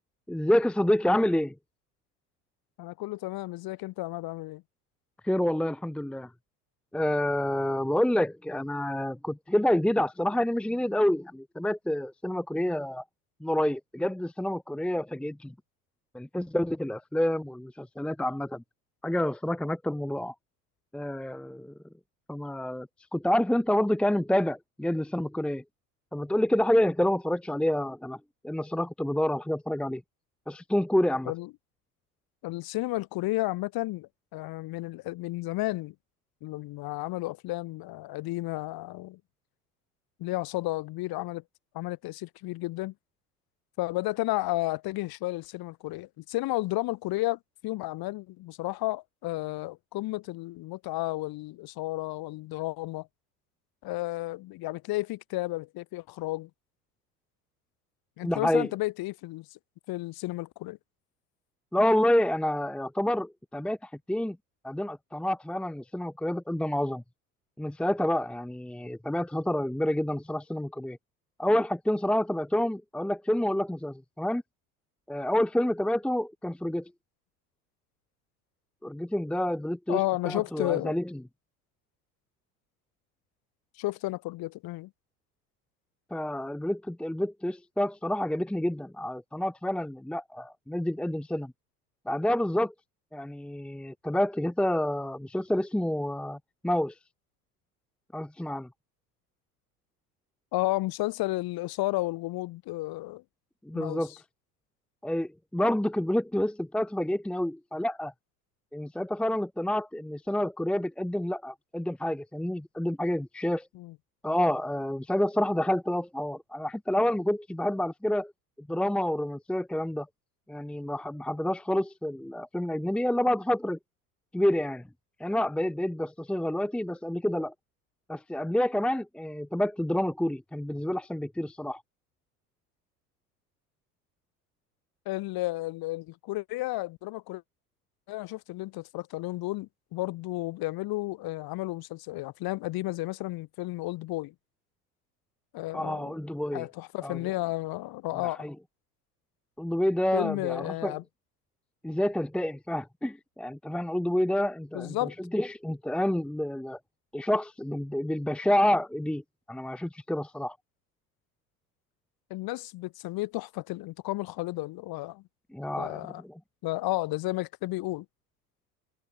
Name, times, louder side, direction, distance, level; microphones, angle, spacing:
voice 1, 0.3-1.5 5.2-6.3 6.9-13.0 13.4-15.5 16.1-18.6 19.0-20.3 20.9-21.7 22.3-25.6 26.1-28.2 28.4-30.0 30.5-31.3 58.2-58.7 61.7-64.4 64.6-67.0 67.6-71.0 71.4-74.4 75.1-76.9 78.8-81.2 86.1-91.5 92.1-92.7 93.1-96.4 96.6-96.9 98.1-98.7 103.6-104.1 105.0-108.1 108.7-113.7 114.2-118.3 118.6-120.1 120.5-123.8 124.3-124.8 125.2-127.5 128.1-131.8 145.7-146.7 147.0-147.2 148.2-148.5 149.6-150.9 151.8-156.8 157.1-159.2 159.5-160.6 165.5-166.4, left 1 dB, ahead, 1.0 m, -28 dB
voice 2, 2.8-4.6 31.3-31.5 32.4-35.9 36.4-39.2 40.2-41.4 41.7-42.9 43.8-53.1 53.8-56.5 58.2-59.6 59.9-60.8 79.9-80.9 83.8-84.9 100.5-103.2 103.7-104.1 113.7-114.0 135.0-137.4 138.1-144.3 145.5-146.1 146.5-148.5 150.1-151.0 154.7-155.1 162.3-165.2 165.7-166.2 166.6-168.0, left 19 dB, 50° left, 6.6 m, -32 dB
figure-of-eight pair, 80°, 47 cm